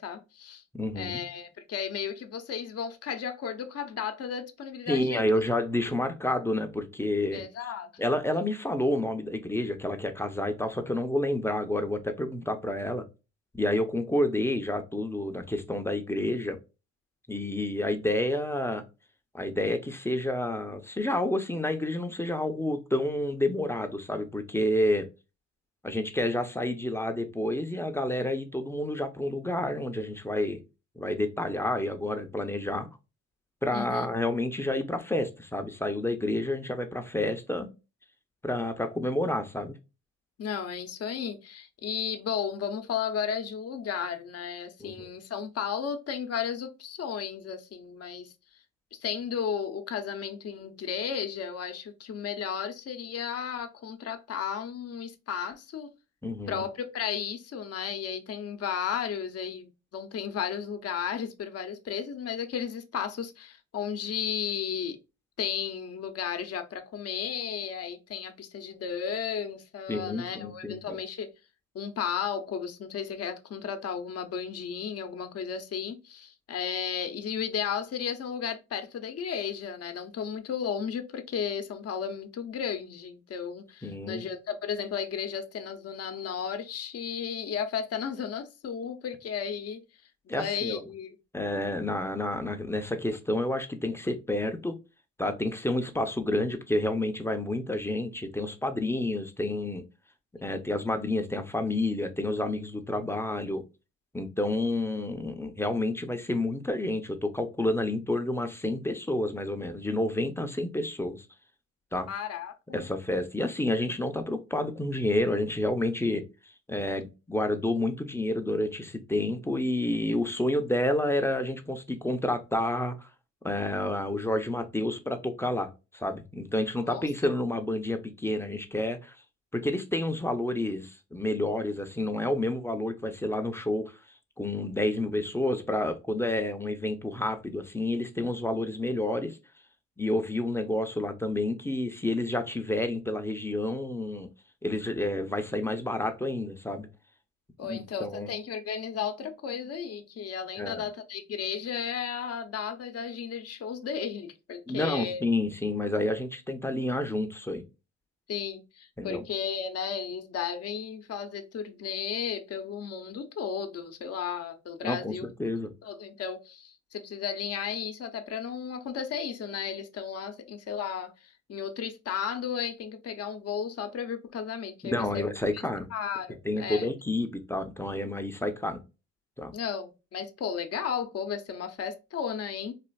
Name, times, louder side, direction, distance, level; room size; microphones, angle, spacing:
voice 1, 0.0-0.6 1.0-5.2 7.3-7.9 33.7-34.1 40.4-48.3 48.9-55.9 56.5-65.0 65.4-71.3 71.7-89.8 90.3-91.1 112.1-112.9 126.8-127.0 147.6-155.2 158.3-165.3 165.8-175.6 175.9-176.9 179.5-182.7, left 7 dB, 55° left, 0.8 m, -34 dB
voice 2, 0.7-1.2 4.9-7.4 8.0-13.0 13.5-16.6 17.3-18.8 19.3-25.1 25.8-30.6 31.0-32.9 33.6-37.7 38.4-39.7 44.8-45.1 56.2-56.6 69.9-71.0 83.8-84.2 90.3-90.8 91.3-94.8 95.2-99.8 100.4-103.6 104.1-111.3 111.9-112.1 112.7-116.2 116.7-123.1 123.4-129.1 129.5-133.9 134.4-139.4 140.0-144.3 144.6-146.9 147.6-148.3 150.6-150.8 154.7-157.6 159.0-159.2 164.8-165.7 174.8-175.9 176.4-178.8 179.4-179.5, left 1 dB, 10° left, 0.6 m, -29 dB
4.2 x 2.4 x 2.3 m
cardioid pair, 90°, 30 cm